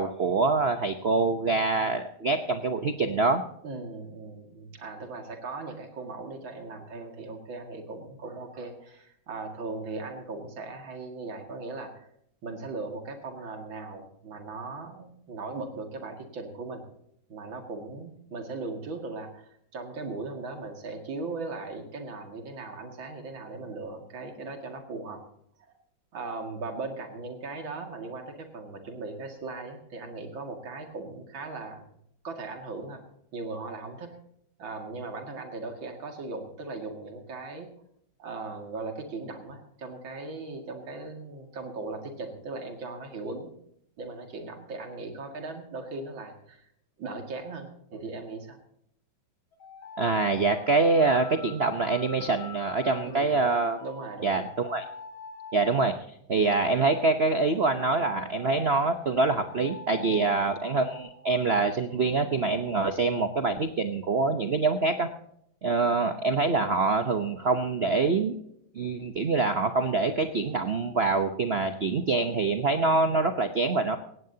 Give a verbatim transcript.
của thầy cô ra ghép trong cái buổi thuyết trình đó. Ừ. À, tức là sẽ có những cái khuôn mẫu để cho em làm theo thì ok, anh nghĩ cũng cũng ok. À, thường thì anh cũng sẽ hay như vậy, có nghĩa là mình sẽ lựa một cái phông nền nào mà nó nổi bật được cái bài thuyết trình của mình, mà nó cũng mình sẽ lường trước được là trong cái buổi hôm đó mình sẽ chiếu với lại cái nền như thế nào, ánh sáng như thế nào để mình lựa cái cái đó cho nó phù hợp. À, và bên cạnh những cái đó mà liên quan tới cái phần mà chuẩn bị cái slide ấy, thì anh nghĩ có một cái cũng khá là có thể ảnh hưởng thôi, nhiều người họ là không thích. À, nhưng mà bản thân anh thì đôi khi anh có sử dụng, tức là dùng những cái uh, gọi là cái chuyển động á, trong cái trong cái công cụ làm thuyết trình, tức là em cho nó hiệu ứng để mà nó chuyển động, thì anh nghĩ có cái đó đôi khi nó lại đỡ chán hơn. Thì thì em nghĩ sao? À dạ, cái cái chuyển động là animation ở trong ừ, cái uh, đúng rồi, đúng dạ rồi. đúng rồi dạ đúng rồi thì à, em thấy cái cái ý của anh nói là em thấy nó tương đối là hợp lý, tại vì à, bản thân em là sinh viên á, khi mà em ngồi xem một cái bài thuyết trình của những cái nhóm khác á, ờ, em thấy là họ thường không để ừm, kiểu như là họ không để cái chuyển động vào khi mà chuyển trang, thì em thấy nó nó rất là chán và nó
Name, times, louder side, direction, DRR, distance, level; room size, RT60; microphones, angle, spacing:
voice 1, 0.0-3.4 50.0-53.8 54.2-54.8 55.5-55.9 56.3-65.1 65.6-68.4 68.7-74.0, right 3 dB, 50° right, 8 dB, 0.7 m, -25 dB
voice 2, 3.6-12.1 12.4-16.8 17.3-25.2 25.6-25.7 26.1-31.9 32.2-33.0 33.3-34.2 34.6-37.7 38.2-43.5 44.0-46.7 47.0-48.6 53.0-53.4 53.8-54.5 60.1-60.4, right 3 dB, 70° right, 4 dB, 3.0 m, -38 dB
sound 1, 49.5-55.9 56.5-61.0, left 4 dB, 80° left, 3.2 m, -46 dB
17.5 x 17.0 x 2.8 m, 0.73 s
omnidirectional pair, 2.2 m